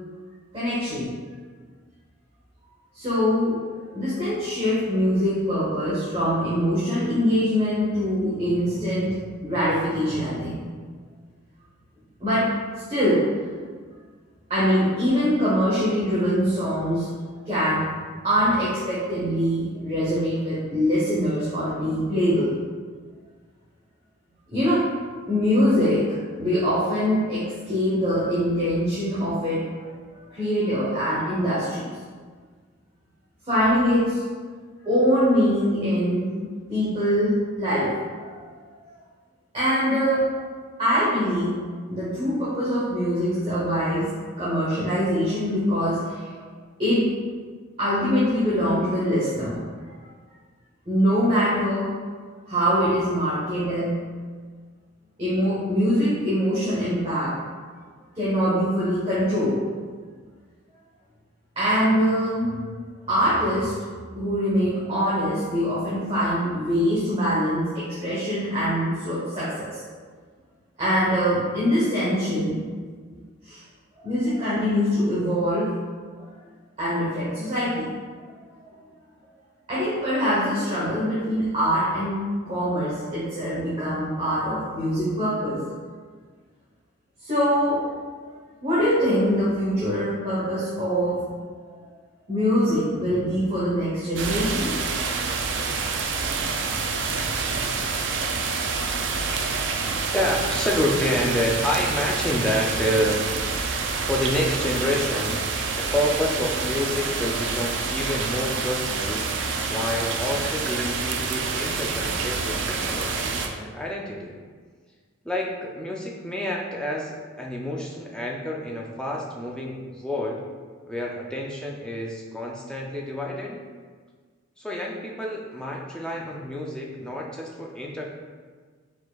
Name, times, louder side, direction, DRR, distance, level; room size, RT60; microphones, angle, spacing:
voice 1, 0.5-1.1 2.9-3.6 3.9-9.2 9.4-10.6 12.2-12.5 12.9-13.3 14.5-17.1 17.5-17.9 18.2-22.6 24.5-25.0 25.3-29.9 30.1-31.9 33.5-34.2 34.8-38.5 39.5-40.4 40.8-41.6 41.9-46.3 46.8-47.1 47.8-49.6 50.0-50.1 50.9-51.9 52.5-54.0 55.2-57.4 58.1-59.6 61.6-62.7 63.1-63.7 64.1-69.8 70.8-72.6 73.4-73.6 74.0-75.7 76.1-76.2 76.8-77.9 79.7-85.6 87.2-87.9 88.6-91.2 92.3-94.7 99.6-99.9, equal, 25° right, -10 dB, 1.0 m, -23 dB
sound 1, 94.2-113.5, right 4 dB, 55° right, 0.4 m, -27 dB
voice 2, 100.1-103.2 104.0-105.5 105.8-109.3 109.7-114.4 115.2-120.4 120.9-123.6 124.6-128.1, left 1 dB, 5° left, -3 dB, 0.4 m, -28 dB
4.6 x 4.1 x 2.3 m, 1.6 s
head